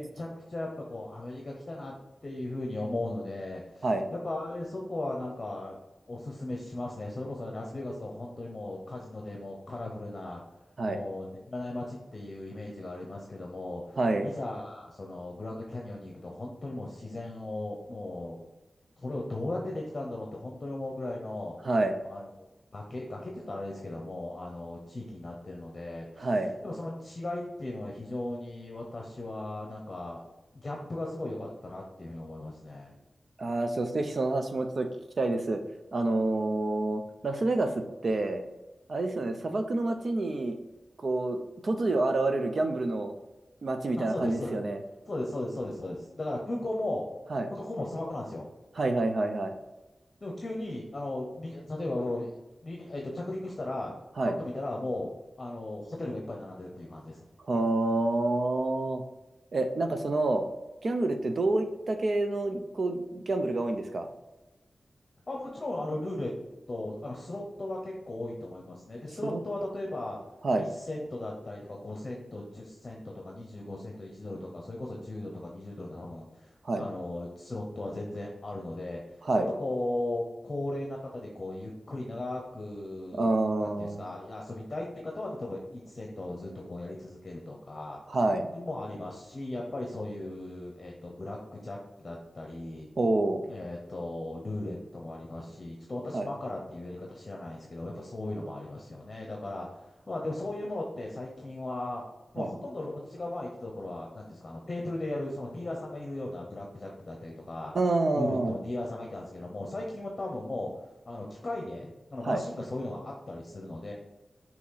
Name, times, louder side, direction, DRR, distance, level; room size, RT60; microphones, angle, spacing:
voice 1, 0.0-1.9 2.2-3.8 4.1-5.8 6.1-10.4 10.9-18.4 19.0-21.5 22.1-22.4 22.7-26.3 26.6-30.2 30.5-32.9 43.9-44.6 45.1-47.0 47.5-48.5 50.2-52.4 52.6-53.9 54.4-55.1 55.4-57.2 65.3-66.3 66.7-70.2 70.6-79.0 79.6-83.3 83.6-88.0 88.5-92.9 93.5-102.0 102.3-107.7 108.2-110.7 111.1-113.9, left 2 dB, 35° left, 0 dB, 0.9 m, -37 dB
voice 2, 14.0-14.3 21.6-21.9 26.2-26.5 33.4-34.9 35.2-35.6 35.9-38.4 38.9-40.6 41.0-43.1 43.6-44.8 47.3-47.5 48.8-49.5 54.2-54.4 57.5-59.0 59.5-60.5 60.8-64.1 65.9-66.0 69.3-69.4 70.4-70.7 76.6-76.9 79.2-79.5 83.1-84.1 88.1-88.5 93.0-93.4 96.1-96.3 102.4-102.5 107.7-108.6 112.2-112.4, right 2 dB, 60° right, 6 dB, 0.7 m, -28 dB
6.2 x 3.0 x 5.6 m, 1.1 s
wide cardioid pair, 120°, 0 cm